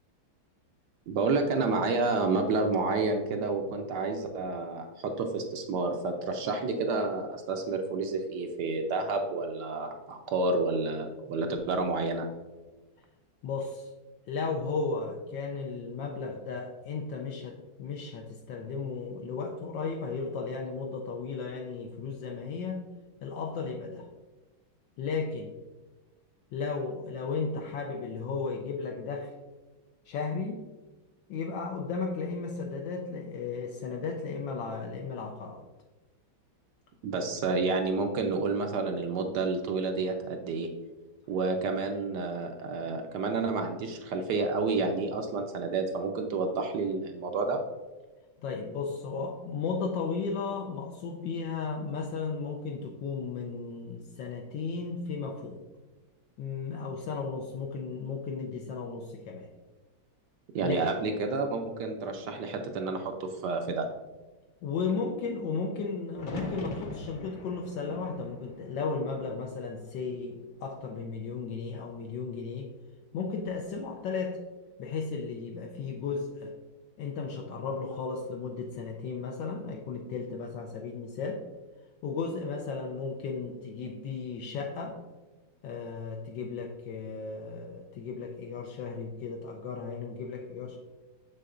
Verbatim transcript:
بقول لك انا معايا مبلغ معين كده وكنت عايز احطه في استثمار، فترشح لي كده استثمر فلوسي في ايه؟ في ذهب ولا عقار ولا ولا تجارة معينة؟ بص، لو هو كان المبلغ ده انت مش هت مش هتستخدمه لوقت قريب، هيفضل يعني مدة طويلة، يعني فلوس زي ما هي، الافضل يبقى ده. لكن لو لو انت حابب اللي هو يجيب لك دخل شهري، يبقى قدامك لا اما السدادات لا- السندات، لا اما الع- لا اما العقارات. بس يعني ممكن نقول مثلا المدة الطويلة ديت قد ايه؟ وكمان آه، آه، كمان انا ما عنديش خلفية قوي يعني ايه اصلا سندات، فممكن توضح لي الموضوع ده. طيب بص، هو مدة طويلة مقصود بيها مثلا ممكن تكون من سنتين فيما فوق، م، او سنة ونص، ممكن ممكن ندي سنة ونص كمان. يعني قبل لكن كده ممكن ترشح لي حتة ان انا احطه في في ده؟ وممكن وممكن ممكن ما تحطش البيض كله في سلة واحدة. ممكن ت- لو المبلغ مثلا سي اكتر من مليون جنيه او مليون جنيه، ممكن تقسمه على ثلاثة، بحيث اللي يبقى فيه جزء انت مش هتقرب له خالص لمدة سنتين، مثلا هيكون التلت مثلا على سبيل المثال. وجزء مثلا ممكن تجيب بيه شقة، آه تجيب لك آه تجيب لك ايجار شهري وكده، تأجرها يعني وتجيب لك ايجار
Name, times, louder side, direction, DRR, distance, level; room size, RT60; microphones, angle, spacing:
voice 1, 1.1-12.3 37.0-40.7 41.3-47.6 60.5-63.9, right 3 dB, 70° right, 4 dB, 1.1 m, -30 dB
voice 2, 13.4-13.9 14.3-22.9 23.2-24.1 25.0-25.6 26.5-29.3 30.1-30.6 31.3-35.6 48.4-55.6 56.4-59.5 60.6-60.8 64.6-72.7 73.1-74.4 74.8-76.5 77.0-81.4 82.0-85.0 85.6-90.8, left 4 dB, 75° left, 1 dB, 1.3 m, -35 dB
sound 1, 66.2-70.2 70.6-71.3 73.2-73.7, left 1 dB, 60° left, 0.5 m, -42 dB
6.8 x 6.5 x 2.5 m, 1.2 s
omnidirectional pair, 2.2 m